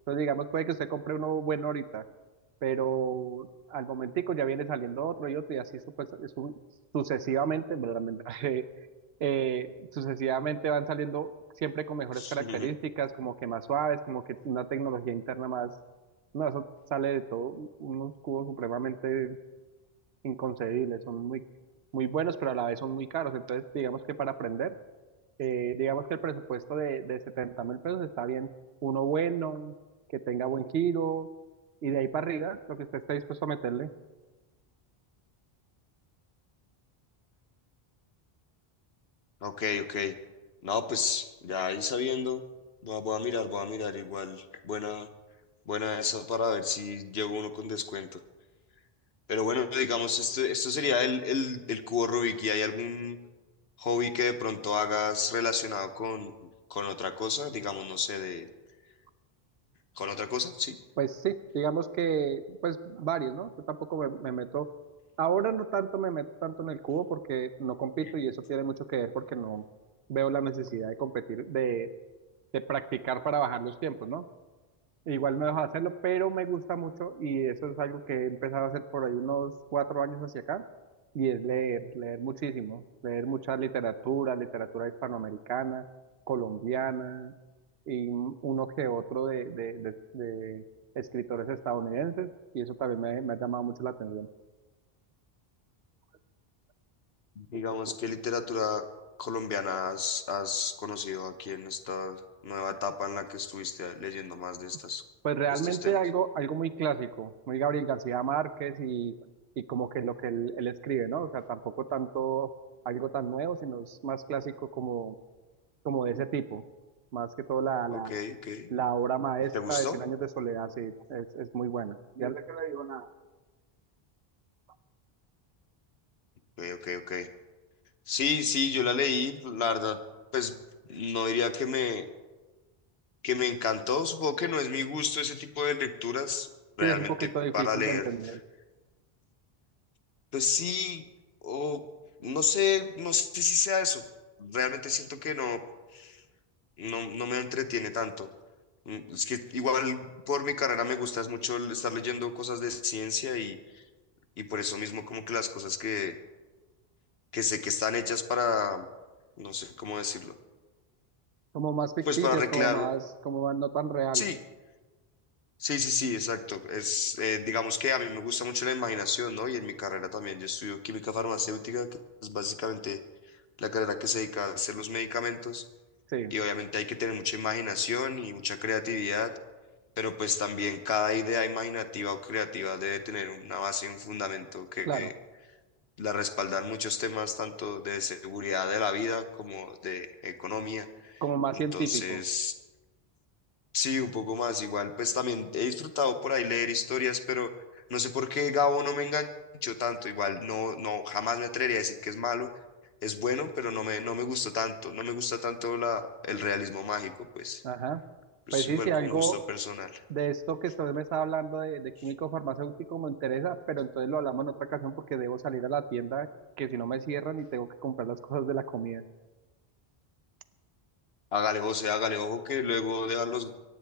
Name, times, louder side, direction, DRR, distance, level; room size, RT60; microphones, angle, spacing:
voice 1, 0.1-2.0 2.6-6.5 6.9-8.6 9.2-11.3 11.6-15.7 16.3-16.6 16.9-19.4 20.2-21.4 21.9-24.7 25.4-28.5 28.8-29.7 30.1-31.3 31.8-33.9 61.0-64.7 65.2-69.6 70.1-71.9 72.5-74.2 75.1-80.6 81.1-85.8 86.3-87.3 87.9-90.6 91.0-92.3 92.5-94.3 97.5-98.0 105.2-109.1 109.6-112.5 112.8-115.1 115.8-116.6 117.1-118.2 118.7-123.1 136.8-138.4 161.5-164.4 176.1-176.3 184.8-185.1 191.2-192.2 207.6-208.0 208.5-209.4 210.1-216.3 216.6-219.0, right 8 dB, 80° right, 12 dB, 1.0 m, -31 dB
voice 2, 12.2-12.7 39.4-40.1 40.6-42.4 42.8-45.1 45.7-48.2 49.3-53.2 53.8-58.5 60.0-60.8 97.4-98.8 99.2-105.0 105.5-105.9 117.9-118.7 119.5-120.0 126.6-127.3 128.1-130.0 130.3-130.5 130.9-132.1 133.2-136.5 136.8-138.1 140.3-141.0 141.4-141.8 142.2-144.0 144.4-145.6 145.9-146.2 146.8-148.3 148.9-153.6 154.4-156.2 157.3-158.9 159.4-160.3 162.1-162.9 164.1-164.4 165.6-171.9 172.2-173.0 173.6-175.6 176.3-179.3 180.0-185.1 186.0-191.1 191.7-192.5 193.7-197.5 197.9-199.3 199.5-202.5 203.0-207.6 208.5-210.0 221.3-223.6, left 6 dB, 80° left, 10 dB, 1.3 m, -31 dB
23.0 x 17.5 x 3.5 m, 1.2 s
omnidirectional pair, 1.0 m